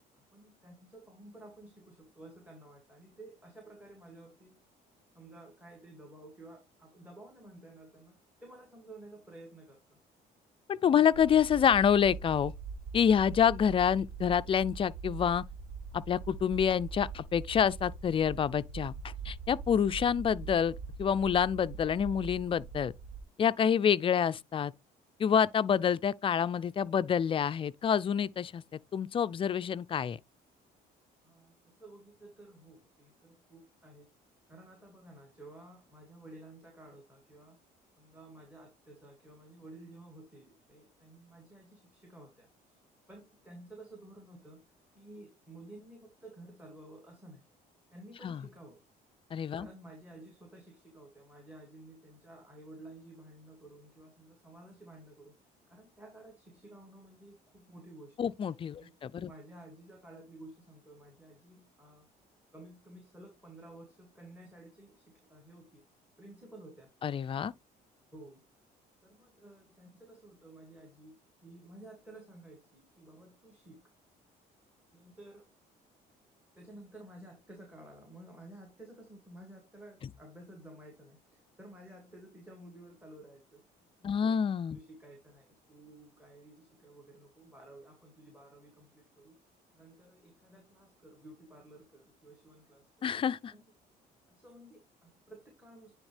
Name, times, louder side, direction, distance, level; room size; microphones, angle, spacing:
voice 1, 0.1-4.6 5.1-10.0 31.2-34.1 34.5-37.6 38.0-42.8 43.1-44.6 44.9-47.5 47.9-48.8 49.6-55.3 55.7-58.3 58.8-62.1 62.5-65.8 66.2-66.9 68.1-68.4 69.0-73.8 74.9-75.5 76.5-84.4 84.7-89.4 89.7-93.1 93.5-93.6 94.3-95.9, right 1 dB, 10° right, 2.3 m, -53 dB
voice 2, 10.7-12.5 12.9-15.4 15.9-22.9 23.4-24.7 25.2-28.6 28.9-30.2 48.2-48.4 49.3-49.7 58.2-59.3 67.0-67.5 84.0-84.8 93.0-93.5, left 8 dB, 30° left, 0.4 m, -27 dB
sound 1, 11.1-23.2, right 5 dB, 85° right, 0.9 m, -43 dB
9.8 x 3.5 x 3.3 m
cardioid pair, 110°, 17 cm